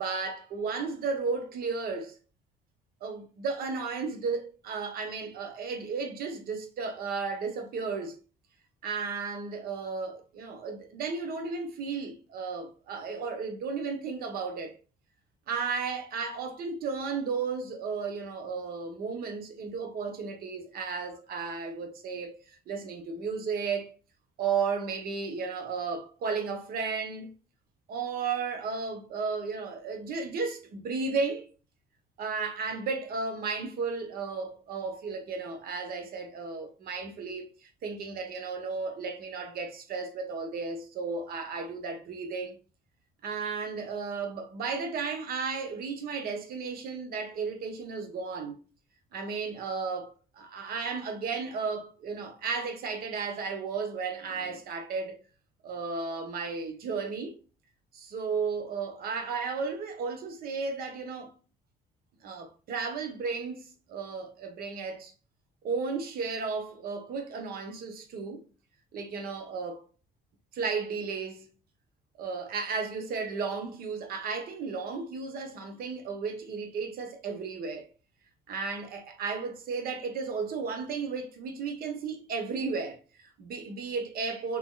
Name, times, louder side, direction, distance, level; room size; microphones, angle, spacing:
voice 1, 0.0-2.2 3.0-8.2 8.8-14.8 15.5-22.4 22.7-23.9 24.4-27.3 27.9-31.5 32.2-42.6 43.2-48.6 49.1-55.2 55.6-57.4 57.9-61.3 62.2-65.1 65.6-68.4 68.9-69.8 70.5-71.5 72.2-77.9 78.5-84.6, right 5 dB, 65° right, 0.9 m, -34 dB
3.7 x 2.8 x 2.2 m
cardioid pair, 110°, 17 cm